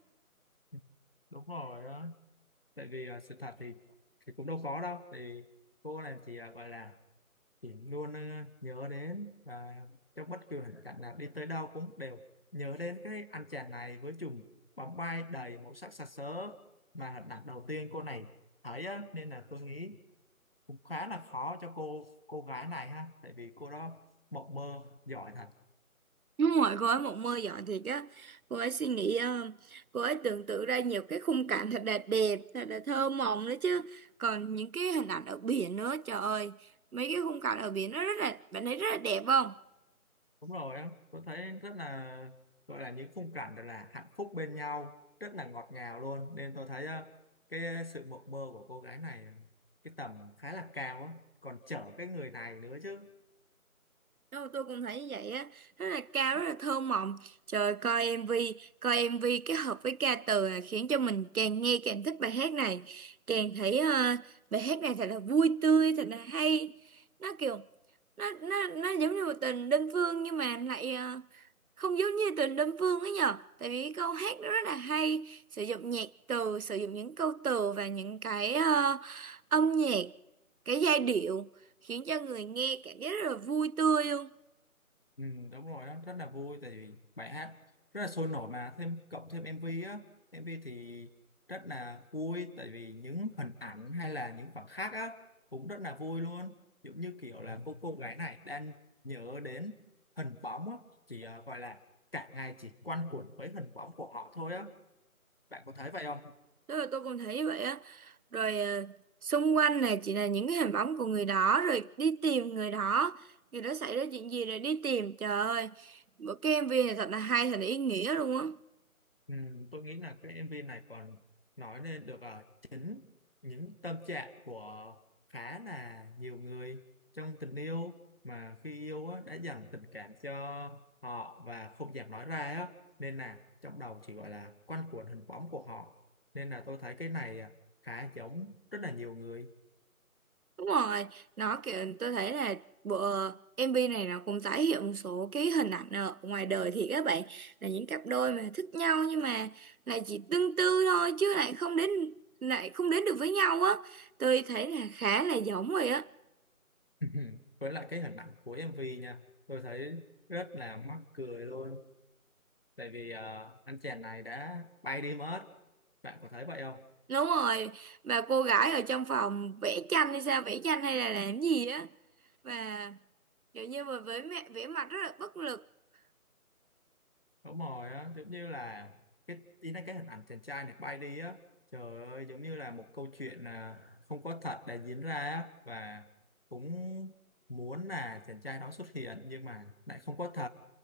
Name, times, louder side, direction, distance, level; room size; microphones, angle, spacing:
voice 1, 1.3-2.2 2.8-3.8 4.3-5.5 5.8-7.0 7.6-12.2 12.5-14.5 14.8-16.6 16.9-18.3 18.6-20.0 20.7-24.0 24.3-25.5 40.4-42.4 42.7-44.9 45.2-47.1 47.5-49.5 49.8-53.1 56.3-56.4 85.2-87.6 87.9-90.0 90.3-91.1 91.5-95.2 95.5-96.5 96.8-98.8 99.0-99.7 100.2-100.8 101.1-101.8 102.1-104.7 105.5-106.3 119.3-121.2 121.6-122.5 122.7-123.0 123.4-125.0 125.3-126.8 127.1-128.0 128.2-132.7 133.0-135.9 136.3-137.5 137.8-139.5 157.0-161.8 162.8-165.5 166.0-166.8 177.4-179.0 179.3-181.4 181.7-186.1 186.5-187.1 187.5-190.5, left 2 dB, 40° left, 1.3 m, -41 dB
voice 2, 26.4-36.6 36.9-39.6 54.3-66.8 67.2-67.6 68.2-71.4 71.8-80.1 80.7-81.5 81.8-84.3 106.7-108.9 109.2-113.3 113.5-118.6 140.6-152.2 152.4-156.1 167.1-171.9 172.4-173.0 173.5-175.6, right 6 dB, 75° right, 0.7 m, -31 dB
29.0 x 17.5 x 5.9 m
figure-of-eight pair, 170°, 43 cm